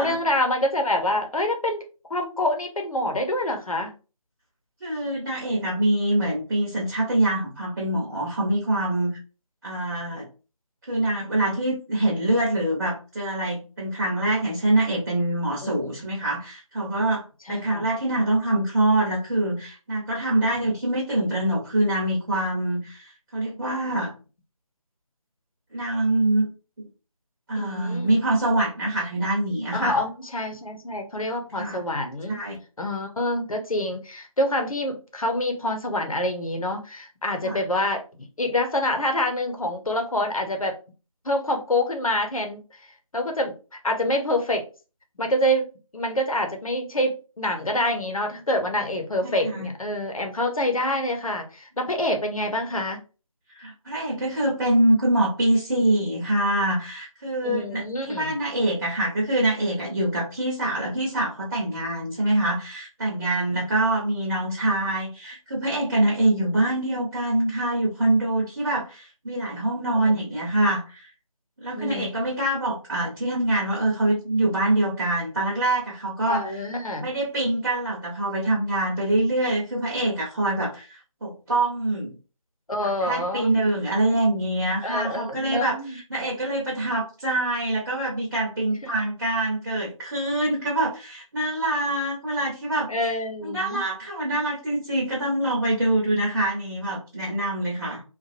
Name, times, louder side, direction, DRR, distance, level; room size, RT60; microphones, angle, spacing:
voice 1, 0.0-1.8 2.1-3.9 15.6-15.7 17.5-17.8 27.6-28.2 29.7-32.4 32.8-38.0 38.4-40.7 41.2-42.6 43.1-43.5 43.8-44.6 45.2-45.7 45.9-53.0 57.4-58.3 69.9-70.3 71.7-72.1 76.3-77.1 82.7-83.5 84.8-86.0 88.8-88.9 92.9-93.8, left 1 dB, 75° left, 4 dB, 0.9 m, -26 dB
voice 2, 4.8-9.2 9.6-10.3 10.9-24.1 25.7-26.5 26.8-26.9 27.5-30.0 31.6-31.8 32.3-32.6 37.4-37.6 49.2-49.7 53.5-71.1 71.6-76.4 77.0-82.1 82.8-92.9 93.4-98.0, right 1 dB, 40° right, -4 dB, 0.9 m, -25 dB
2.8 x 2.5 x 2.6 m, 0.34 s
figure-of-eight pair, 160°, 18 cm